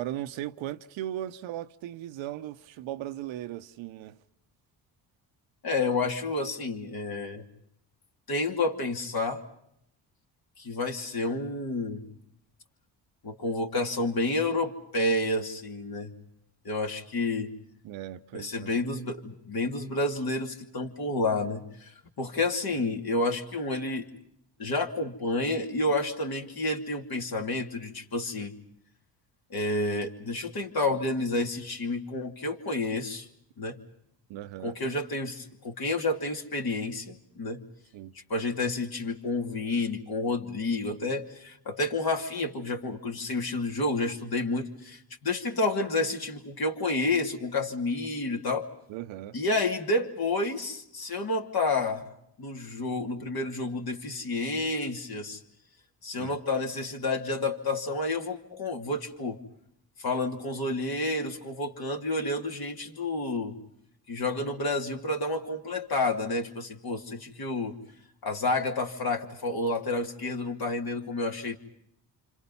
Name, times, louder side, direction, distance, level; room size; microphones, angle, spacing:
voice 1, 0.0-4.2 17.8-18.7 34.3-34.8 37.9-38.1 48.9-49.4 56.2-56.4, right 13 dB, 80° right, 0.9 m, -37 dB
voice 2, 5.6-7.4 8.3-9.4 10.6-12.0 13.2-16.1 16.6-17.5 18.3-24.1 24.6-28.5 29.5-33.3 33.6-33.8 34.6-37.6 38.3-48.7 49.3-52.1 52.4-55.4 56.0-59.4 60.0-63.6 64.1-67.7 68.2-71.6, left 2 dB, 50° left, 2.7 m, -30 dB
28.5 x 26.0 x 5.5 m
supercardioid pair, 65°, 46 cm